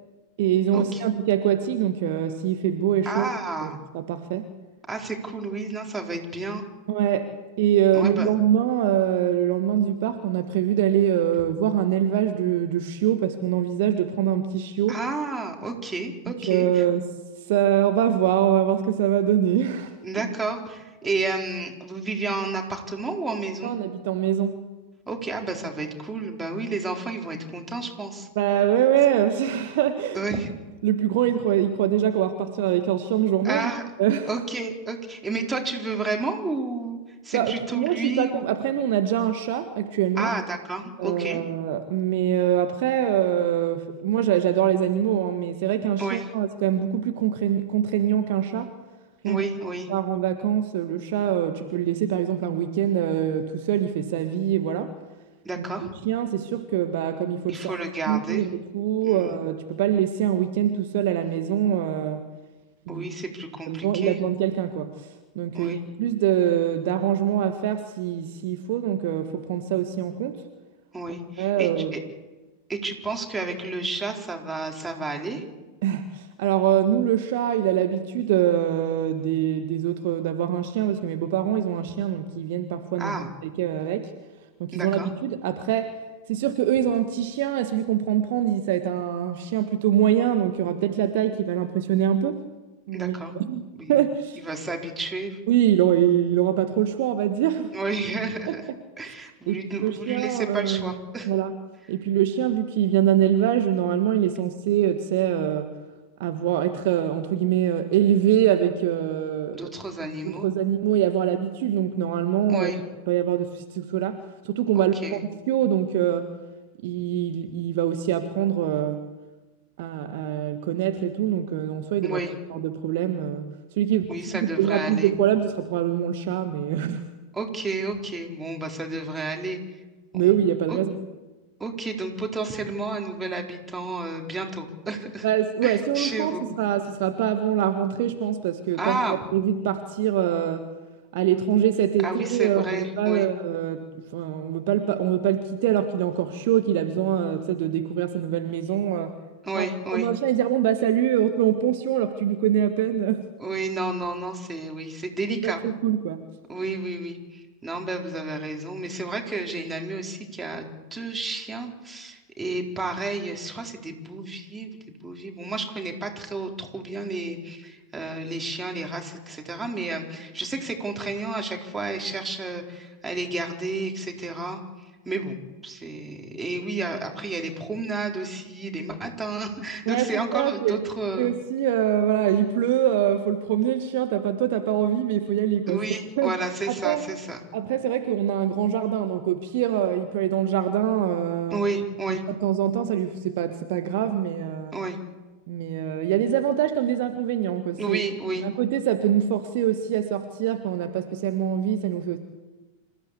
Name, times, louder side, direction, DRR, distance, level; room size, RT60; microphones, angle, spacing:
voice 1, 0.4-3.3 3.6-4.5 6.9-7.3 7.6-15.0 16.5-17.1 17.5-19.9 23.6-24.6 28.3-30.4 30.8-33.7 34.0-34.3 37.3-40.3 41.0-48.7 49.2-49.5 49.9-54.9 55.6-57.7 58.1-62.2 62.9-63.1 63.7-65.1 65.3-70.4 71.4-72.0 75.8-84.1 84.6-85.9 86.3-92.4 92.9-93.1 93.4-94.4 95.5-97.7 98.5-98.6 99.5-101.0 101.2-101.5 101.9-105.7 106.2-109.7 110.2-112.7 113.1-116.3 116.8-119.0 119.8-122.2 122.5-123.5 123.8-124.1 124.4-127.0 130.1-131.0 135.2-140.7 141.1-143.9 144.1-149.1 149.6-149.7 149.9-153.2 155.3-156.2 179.9-180.8 181.2-185.8 186.2-186.4 186.7-187.0 187.5-191.6 192.3-194.8 195.5-198.0 198.4-202.2, right 11 dB, 50° right, 8 dB, 1.7 m, -24 dB
voice 2, 3.1-3.8 4.9-6.6 7.9-8.3 14.9-16.8 20.0-23.7 25.1-28.3 30.1-30.5 33.4-33.8 34.3-37.0 37.2-38.4 40.2-41.4 46.0-46.2 49.3-49.9 55.4-55.9 57.5-58.5 59.0-59.3 62.9-64.2 65.5-65.8 70.9-71.7 72.7-75.4 83.0-83.3 84.7-85.1 92.9-93.3 93.8-94.0 94.4-95.4 97.7-98.6 99.0-101.3 109.5-110.5 112.5-112.8 114.7-115.2 122.0-122.3 124.1-125.1 127.3-129.6 130.1-130.3 130.7-130.8 131.6-135.3 135.6-136.5 138.8-139.2 142.0-143.3 149.4-150.1 153.4-155.6 156.5-174.6 175.1-175.4 175.6-181.3 185.7-187.4 191.5-192.2 194.7-195.0 197.8-198.4, right 3 dB, 10° right, 2 dB, 4.2 m, -31 dB
27.0 x 16.0 x 8.5 m, 1.2 s
figure-of-eight pair, 90°, 0 cm